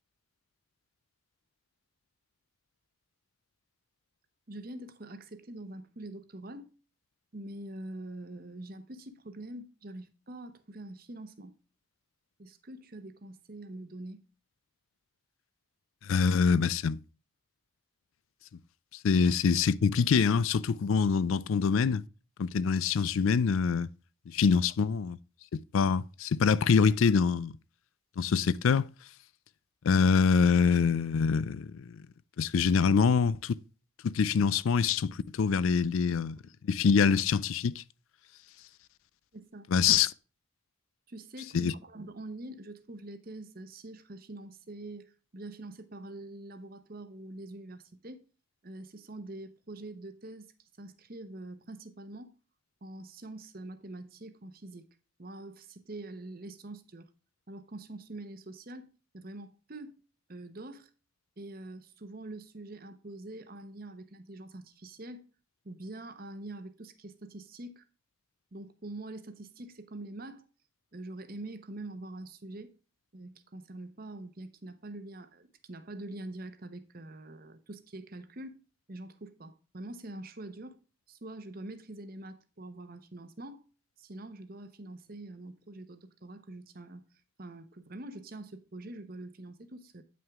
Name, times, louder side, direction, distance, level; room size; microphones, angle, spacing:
voice 1, 4.5-6.7 7.3-11.6 12.4-14.2 39.3-39.7 41.1-48.3 48.6-50.5 50.8-52.3 52.8-54.9 55.2-57.1 57.5-60.0 60.3-60.9 61.4-65.2 65.6-67.8 68.5-70.5 70.9-72.7 73.1-78.6 78.9-80.8 81.1-83.6 84.0-87.1 87.4-90.0, right 2 dB, 45° right, 0.9 m, -44 dB
voice 2, 16.1-17.0 19.0-22.0 22.4-23.9 24.3-25.2 25.5-27.6 28.2-28.9 29.8-31.8 32.4-33.6 34.0-36.4 36.7-37.8 39.7-40.1 41.5-41.7, left 6 dB, 70° left, 0.4 m, -25 dB
9.1 x 5.9 x 3.6 m
head